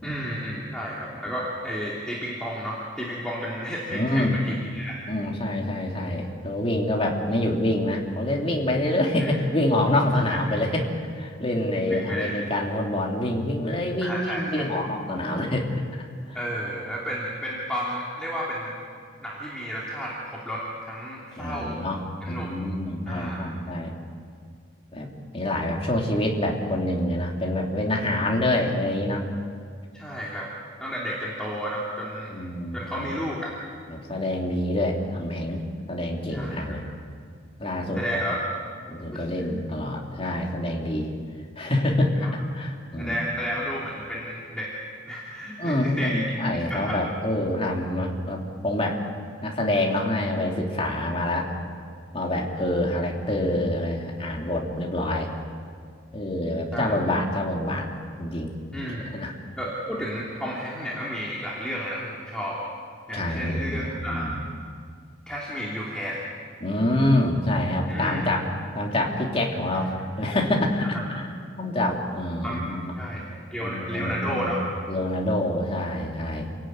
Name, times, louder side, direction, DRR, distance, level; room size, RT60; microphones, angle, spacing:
voice 1, 0.0-5.0 9.2-9.4 10.3-10.6 11.9-12.4 14.0-14.7 16.3-18.8 19.2-21.8 22.2-22.6 23.1-23.4 29.9-30.5 30.8-32.3 32.7-33.5 36.3-36.8 37.9-38.4 39.1-39.2 42.2-42.3 43.0-44.7 45.1-46.3 46.7-47.0 56.7-56.9 58.7-59.1 59.6-62.6 63.1-64.4 65.3-66.2 67.9-68.3 69.7-69.9 70.9-71.0 72.4-72.7 73.0-74.6, equal, 5° left, -6 dB, 3.1 m, -32 dB
voice 2, 3.9-4.4 5.1-15.6 16.3-16.4 21.4-23.9 24.9-25.1 25.3-29.3 32.3-33.1 33.9-35.6 35.9-36.8 37.6-38.2 38.9-41.1 41.6-43.2 45.6-49.0 49.4-51.5 52.1-55.3 56.1-57.9 58.2-58.5 59.1-59.3 63.1-64.4 66.6-68.4 68.7-72.9 73.6-74.5 74.9-76.5, left 1 dB, 25° left, 0 dB, 3.1 m, -26 dB
28.5 x 17.5 x 9.5 m, 2.1 s
head